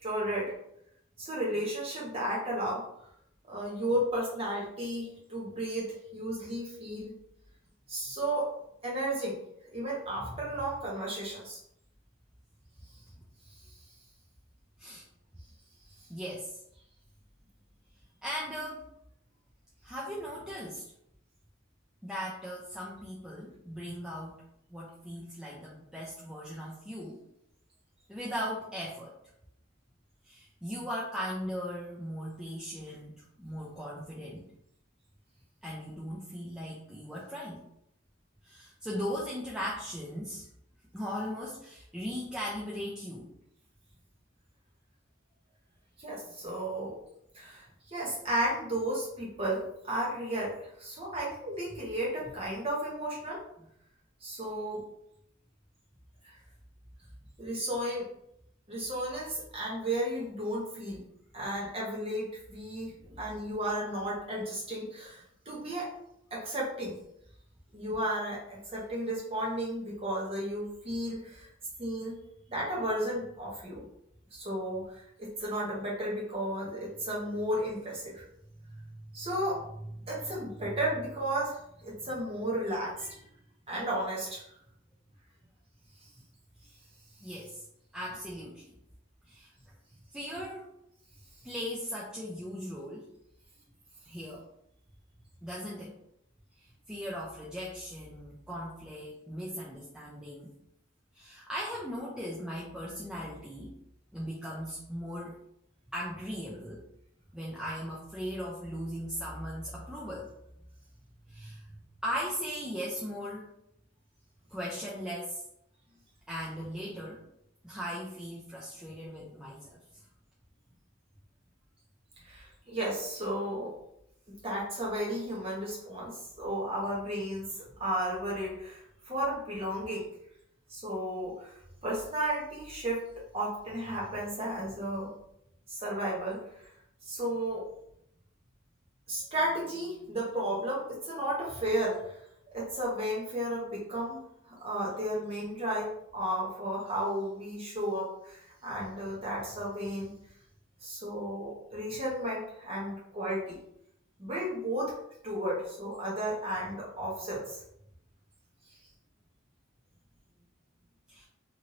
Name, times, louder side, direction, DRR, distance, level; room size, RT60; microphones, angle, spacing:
voice 1, 0.0-0.5 1.2-2.8 3.5-7.1 7.9-8.5 8.8-9.4 9.7-11.6 46.0-47.0 47.3-53.4 54.2-54.8 57.4-58.1 58.7-61.0 61.3-65.9 66.3-67.0 67.7-71.5 71.8-72.2 72.5-73.8 74.3-78.2 79.1-79.6 80.1-83.1 83.7-84.4 86.0-86.1 122.2-123.7 124.4-130.1 130.7-133.0 133.3-135.1 135.7-136.6 137.0-137.6 139.1-142.2 142.5-144.2 144.6-150.1 150.8-153.6 154.2-154.9 155.2-157.6, right 1 dB, 25° right, -5 dB, 0.9 m, -33 dB
voice 2, 16.1-16.6 18.2-18.8 19.8-20.8 22.0-24.4 24.7-27.2 28.1-29.2 30.2-34.5 35.6-37.6 38.4-40.5 40.9-43.3 80.0-80.1 83.0-83.2 87.2-87.6 87.9-88.7 89.3-89.5 90.1-90.7 91.4-93.1 94.1-94.4 95.4-96.0 96.6-100.5 101.1-103.7 104.1-105.4 105.9-106.9 107.3-110.3 111.3-111.7 112.0-113.5 114.5-115.4 116.3-117.2 117.6-119.8 161.1-161.3, equal, 5° right, -6 dB, 0.4 m, -38 dB
3.0 x 2.6 x 2.8 m, 0.75 s
head